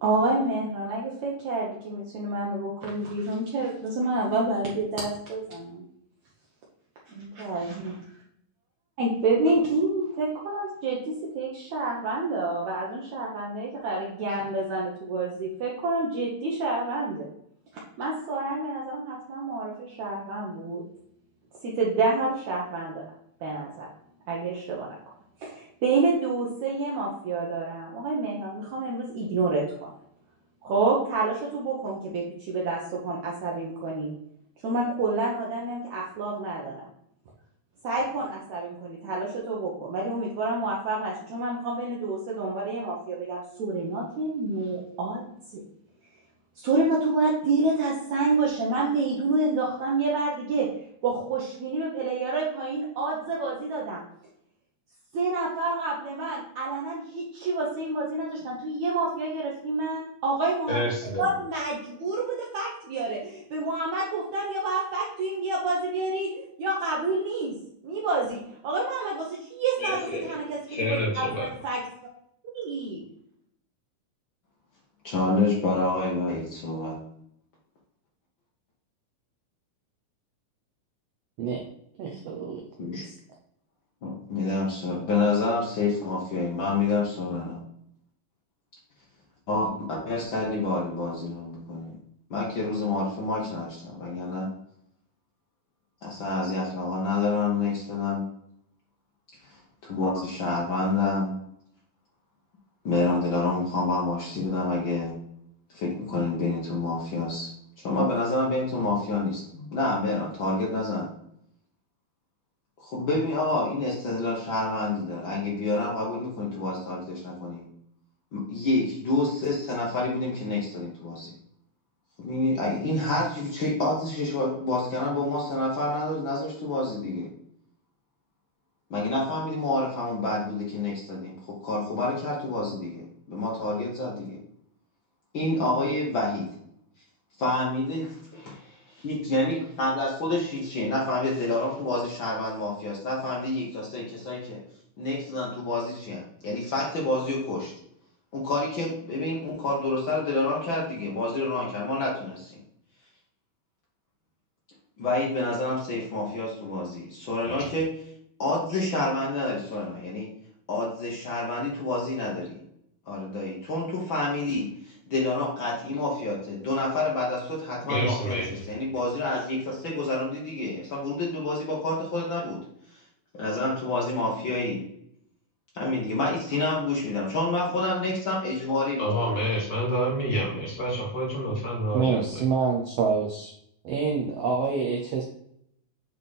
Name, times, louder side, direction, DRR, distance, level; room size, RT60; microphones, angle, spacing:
voice 1, 0.0-5.9 7.1-8.0 9.0-17.3 18.0-20.8 21.6-23.0 23.4-23.9 24.3-24.9 25.4-29.9 30.6-34.1 34.6-36.9 37.8-45.2 45.5-45.6 46.6-50.7 51.0-54.0 55.1-60.8 61.2-67.5 67.8-70.0 70.2-71.8 72.5-73.0, right 3 dB, 65° right, -3 dB, 2.0 m, -28 dB
voice 2, 60.7-61.3 69.8-70.3 70.7-71.4 157.4-157.6 167.9-168.5 179.0-182.2, equal, 30° left, -3 dB, 2.3 m, -28 dB
voice 3, 75.0-77.0 82.8-83.1 84.0-87.6 89.5-91.9 92.3-94.5 96.0-98.2 99.4-101.3 102.8-105.1 105.7-111.1 112.8-117.6 118.3-121.3 122.2-127.3 128.9-133.0 133.3-134.4 135.3-136.5 137.4-144.6 145.0-147.7 148.3-152.6 155.0-157.9 158.4-160.3 160.7-162.6 163.1-172.6 173.4-174.8 175.7-179.3, left 2 dB, 90° left, -3 dB, 1.0 m, -28 dB
voice 4, 82.0-82.6 83.0-83.1 181.9-183.5 183.8-185.2, right 5 dB, 90° right, 1 dB, 1.3 m, -27 dB
8.2 x 3.6 x 4.1 m, 0.72 s
omnidirectional pair, 4.1 m